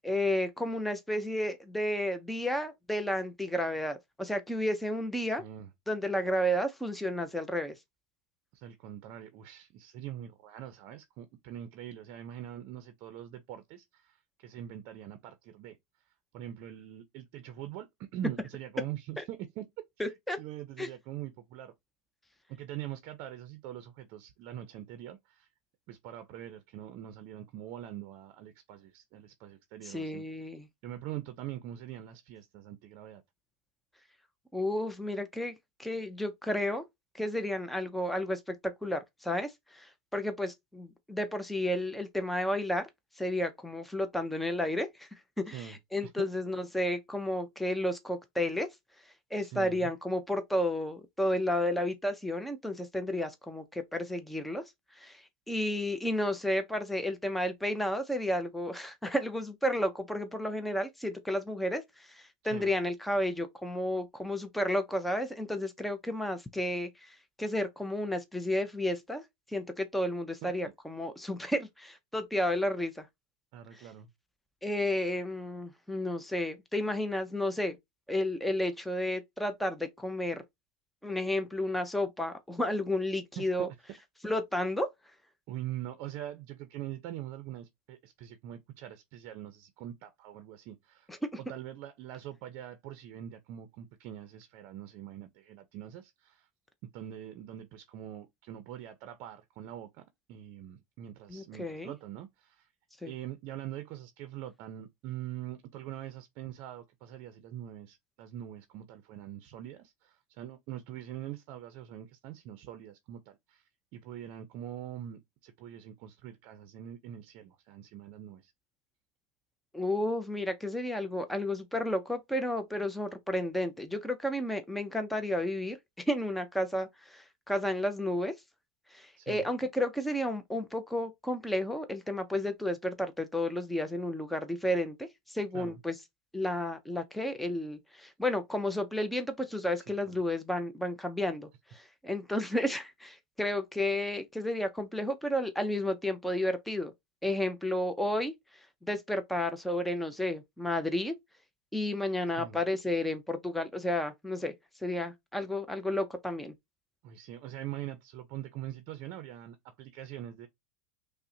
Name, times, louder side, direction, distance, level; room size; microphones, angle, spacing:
voice 1, 0.0-5.4 5.9-7.7 19.2-19.3 20.0-20.4 20.8-20.9 29.9-30.7 34.5-35.5 35.8-36.8 37.1-42.9 43.2-45.1 45.4-48.7 49.3-54.6 55.0-69.2 69.5-73.1 74.6-77.8 78.1-80.4 81.0-83.7 84.2-84.9 91.1-91.2 101.3-101.9 103.0-103.1 119.7-125.8 126.1-128.3 128.9-136.0 136.3-146.9 147.2-148.3 148.8-151.2 151.7-154.5 154.8-156.5, left 1 dB, ahead, 0.5 m, -32 dB
voice 2, 5.4-5.7 8.5-15.8 16.3-19.6 20.4-21.7 22.5-25.5 25.9-30.2 30.8-33.2 45.5-45.8 49.4-49.9 62.4-62.7 70.4-70.5 73.5-74.1 83.4-83.8 85.5-91.1 91.4-96.5 96.9-100.0 100.3-102.7 103.0-118.5 129.2-129.5 135.5-135.8 139.9-140.2 152.4-152.6 157.0-160.5, right 12 dB, 50° right, 0.5 m, -43 dB
5.4 x 2.1 x 2.6 m
supercardioid pair, 125°, 6 cm